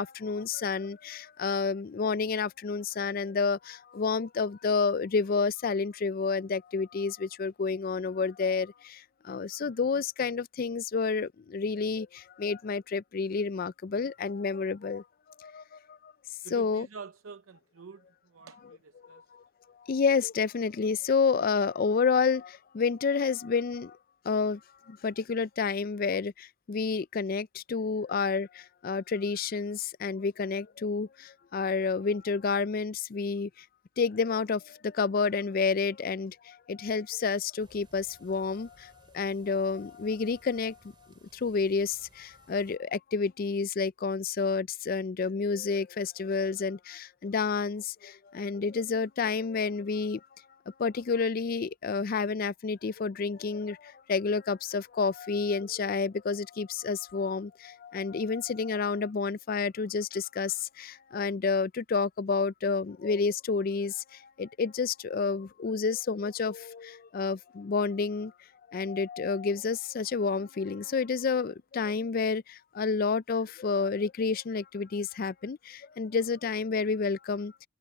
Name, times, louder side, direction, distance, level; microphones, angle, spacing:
voice 1, 0.0-15.0 15.4-16.1 16.5-16.9 19.0-19.4 19.8-24.0 24.2-24.6 24.9-33.5 34.0-40.8 41.3-50.2 50.7-68.3 68.7-77.7, left 5 dB, 45° left, 0.4 m, -30 dB
voice 2, 16.4-19.2, right 5 dB, 80° right, 0.6 m, -47 dB
sound 1, 37.6-42.8, right 2 dB, 25° right, 3.4 m, -62 dB
head